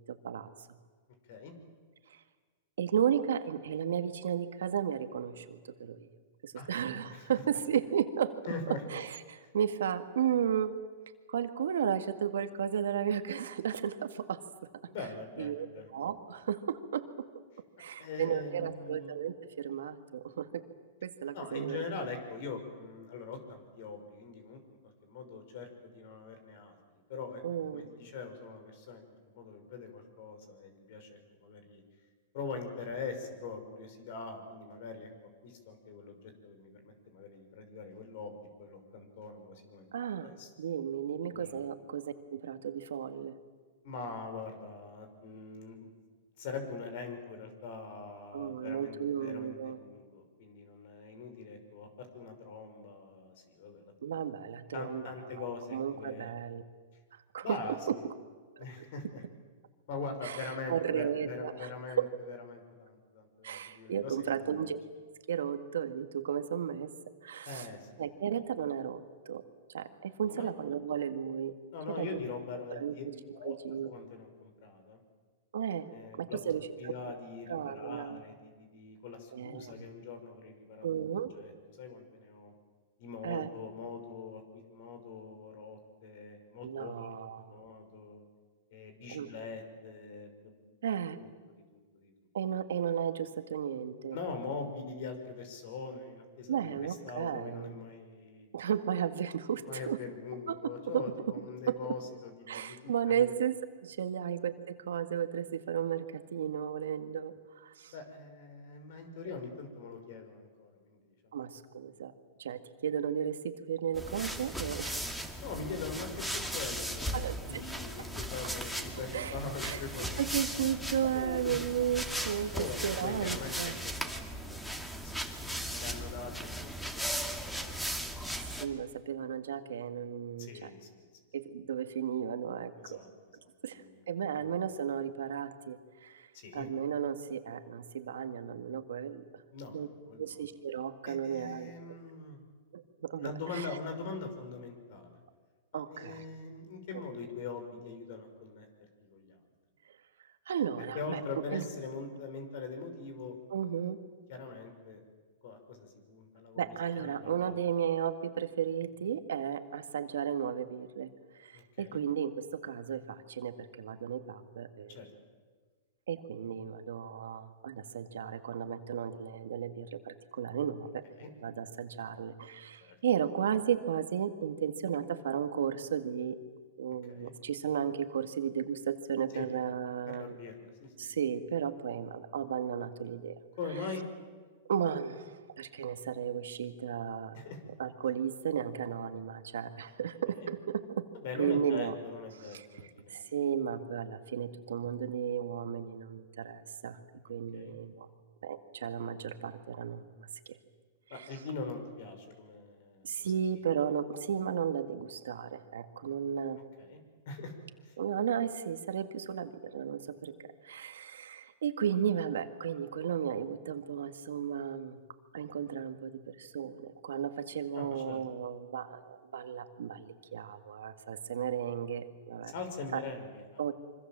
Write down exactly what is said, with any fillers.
questo palazzo. Okay. E l'unica e e la mia vicina di casa mi ha riconosciuto che ero io, che so Ah, stata bene. là. Sì, mi fa: "Mhmm, qualcuno ha lasciato qualcosa dalla mia casella nella vostra?" Bene, Io: bene, bene. "No." E non era Ehm assolutamente firmato. Questa è la No, cosa e in generale ecco io, mhmm, allora ho tanti hobby, quindi comunque in qualche modo cerco di non averne altri, però ecco, come Mh. ti dicevo sono una persona in qualche modo che vede qualcosa e gli piace ecco, magari prova interesse, prova curiosità, quindi magari ecco, acquisto anche quell'oggetto che mi permette magari di praticare quell'hobby e poi lo accantono quasi come se nulla Ah, avesse. dimmi, dimmi cosa Quindi cosa hai comprato di folle. Ma guarda, mhmm, sarebbe un elenco in realtà Mh, molto veramente, veramente lungo. lungo, quindi non è inutile ecco, a parte una tromba, sì vabbè la tromba, Vabbè, la tan tromba tante cose ecco comunque è che bella. bah, sì. Comunque Ma guarda veramente, ver vera Orrenda. veramente, veramente tante, tante, tante di quelle Io ho cose comprato un iniziano giradischi, è rotto, vedi tu come son messa. Eh sì. Eh, che in realtà non è rotto, cioè e funziona quando vuole lui, No, no, c'era io di roba veramente io cinque guarda sai giri. quante ne ho comprata? Eh, Ehm, ma con tu la sei riuscito a possibilità di comprarla? riparare, di di di con la scusa che Eh. un giorno avrei riparato Mh-mh. quell'oggetto. Sai quante ne ho di Eh. moto, moto acqui moto rotte, motori, No. moto, ehm, Mh. biciclette, b di Eh. tutto, di tutto, di tu E no e non hai aggiustato niente? No, mobili di altre persone in attesa di un Beh, restauro che okay. non è mai Mai mai avvenuto. avvenuto. C'ho tipo un deposito tipo di Ma tutte nel le senso ce li hai queste cose, potresti fare un mercatino volendo. Beh, ehm, ma in teoria ogni tanto me lo chiedono ancora, quindi diciamo Ma scusa, cioè ti chiedono di restituirgli le cose o No, mi chiedono ma anche più quello, quindi Ma che tutto è bellissimo, impressionante. Li hanno dati e quindi Quindi lo sapevano già che non cioè, Sì, sì, sì, sì, sì. che dove finivano, ecco. Esatto, esatto, esatto. E beh, almeno sono riparati. Sì. Almeno non si eh, non si bagnano, almeno quello. No, Non no, non quello si no. sciroccano neanche. Ehm, una Vabbè. domanda una domanda fondamentale: Okay. ehm, in che modo i tuoi hobby ti aiutano a connetterti con gli altri? Perché Allora, beh, oltre al in ques benessere mont mentale ed emotivo, Mh-mh. chiaramente co a cosa si punta? Beh, Lavori sia allora, uno dei miei hobby preferiti è assaggiare nuove birre e Okay. quindi in questo caso è facile perché vado nei pub e Certo. e quindi vado ad assaggiare quando mettono delle delle birre particolari nuove, Okay. vado a assaggiarle. Certo. Ero quasi, quasi intenzionata a fare un corso di mhmm, Okay. ci sono anche i corsi di degustazione Sì, per la per birra, sì, sì. sì, però poi vabbè, ho abbandonato l'idea. Come mai? Ma perché ne sarei uscita alcolista e neanche anonima, cioè Okay. Vabbè non è quindi no. bello, non è bello in realtà. Sì, ma poi alla fine è tutto un mondo di uomini, non mi interessa e Okay. quindi boh, beh, cioè la maggior parte erano maschietti. Ma il vino non ti piace come come Sì, stile? però no sì, ma non da degustare, ecco, non Okay. no, no, eh sì, sarei più sulla birra, non so perché. E quindi vabbè, quindi quello mi aiuta un po' insomma a incontrare un po' di persone. Quando Ah, certo. facevo ba balla ballicchiavo, eh, salsa e merengue, vabbè, Salsa e merengue? ah.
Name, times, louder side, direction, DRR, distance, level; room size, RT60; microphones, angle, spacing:
voice 1, 0.1-0.5 2.1-2.2 2.8-6.1 6.4-8.4 8.9-10.7 11.3-14.4 15.4-15.7 15.9-17.3 17.8-20.6 21.0-21.8 27.4-27.9 39.9-43.3 48.3-49.8 54.0-55.1 55.4-56.6 57.3-57.4 57.9-58.0 58.6-58.7 60.2-61.7 62.0-62.1 63.4-64.8 65.3-66.9 67.2-67.7 68.0-69.4 69.7-71.5 72.0-72.2 72.7-72.9 73.4-73.9 75.5-75.9 76.1-76.9 77.5-78.2 79.3-79.9 80.8-81.3 83.2-83.5 86.6-87.6 89.1-89.3 90.8-91.2 92.3-94.2 96.5-97.7 98.5-100.0 100.5-101.3 101.7-101.8 102.5-107.9 111.3-112.1 112.4-115.1 117.1-117.6 119.1-119.3 119.6-123.7 128.6-130.7 131.3-133.0 133.6-136.3 136.5-139.2 139.7-139.9 140.2-141.7 142.7-143.7 145.7-146.2 150.5-151.2 151.5-151.7 153.5-154.0 156.6-161.1 161.4-165.1 166.1-171.0 171.4-176.4 176.8-180.4 181.0-183.4 184.7-187.4 187.8-191.1 191.4-191.9 192.4-192.8 193.1-197.0 197.3-198.1 198.4-200.3 201.1-201.3 203.0-206.6 208.0-210.3 210.6-215.0 215.3-222.5 222.9-223.0 223.6-223.7, right 8 dB, 85° right, 8 dB, 1.9 m, -34 dB
voice 2, 8.5-9.0 14.9-15.9 18.0-19.2 21.3-24.6 25.0-26.8 27.1-27.4 27.7-31.8 32.3-35.1 35.4-38.3 38.6-39.9 40.2-40.5 41.2-41.6 43.8-45.9 46.4-53.9 54.7-56.4 57.4-58.1 58.6-59.2 59.9-64.7 67.5-68.0 70.3-70.5 71.7-73.0 73.4-73.5 73.8-75.0 75.9-76.4 76.8-81.1 81.4-81.5 81.8-82.5 83.0-88.2 88.7-90.7 91.2-92.1 94.1-98.5 99.7-103.3 107.9-111.3 115.4-120.2 121.4-121.6 122.5-128.3 130.4-131.1 132.8-133.1 133.7-134.0 134.4-134.5 136.3-136.7 139.5-140.4 141.1-142.5 143.2-145.2 145.9-148.7 149.0-149.4 150.9-153.3 154.3-155.0 155.4-157.6 161.5-162.0 164.9-165.1 171.2-171.3 172.8-173.0 177.1-177.3 179.3-179.5 180.1-181.2 183.6-184.0 187.3-187.6 190.0-190.1 190.4-190.5 191.1-193.3 197.3-197.8 201.1-203.3 206.8-207.0 207.3-207.5 207.8-207.9 217.7-218.2 222.5-223.7, left 4 dB, 65° left, 7 dB, 5.9 m, -43 dB
sound 1, 113.9-128.6, equal, 5° left, 2.4 m, -37 dB
26.0 x 25.0 x 7.6 m, 1.5 s
hypercardioid pair, 125°, 0 cm